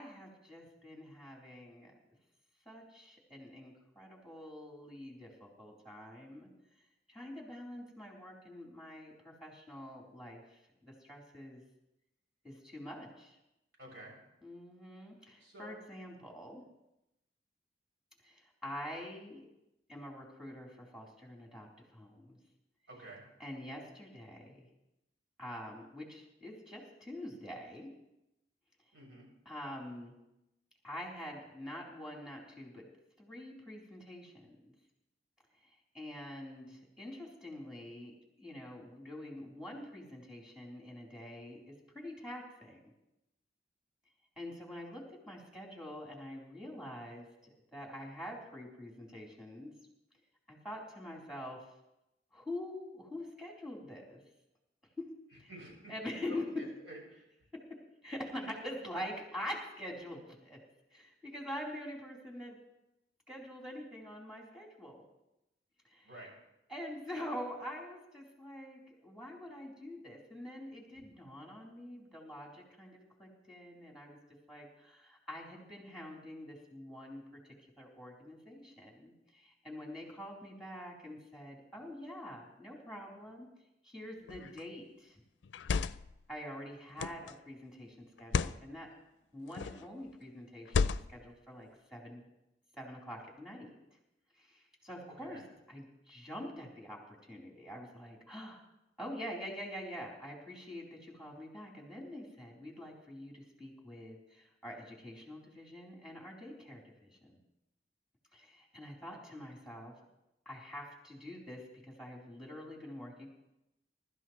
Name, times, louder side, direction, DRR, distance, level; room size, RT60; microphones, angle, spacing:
voice 1, 0.0-1.9 2.7-6.5 7.1-11.6 12.4-13.4 14.4-16.6 18.2-19.5 19.9-22.4 23.4-24.7 25.4-27.9 29.5-30.1 30.8-32.9 33.2-34.7 35.9-42.8 44.4-49.7 50.5-51.6 52.3-54.2 55.0-55.1 55.4-55.5 55.9-56.6 58.0-60.6 60.9-62.6 63.3-65.0 65.8-66.2 66.7-74.2 74.5-77.2 77.8-83.5 83.8-85.2 86.3-88.9 89.3-92.2 92.8-93.8 94.4-95.4 95.7-98.6 99.0-107.4 108.3-109.9 110.5-113.3, left 1 dB, 5° right, -3 dB, 3.9 m, -45 dB
voice 2, 13.8-14.1 15.4-15.8 22.9-23.2 28.9-29.3 55.5-57.2 58.4-58.5 66.0-66.3 70.9-71.0 95.2-95.4, right 1 dB, 80° right, -2 dB, 7.1 m, -51 dB
sound 1, 84.3-84.6 85.4-86.2 87.0-87.3 88.2-88.6 89.5-89.9 90.7-91.3, left 5 dB, 90° left, 0.4 m, -33 dB
24.5 x 13.5 x 3.2 m, 0.89 s
head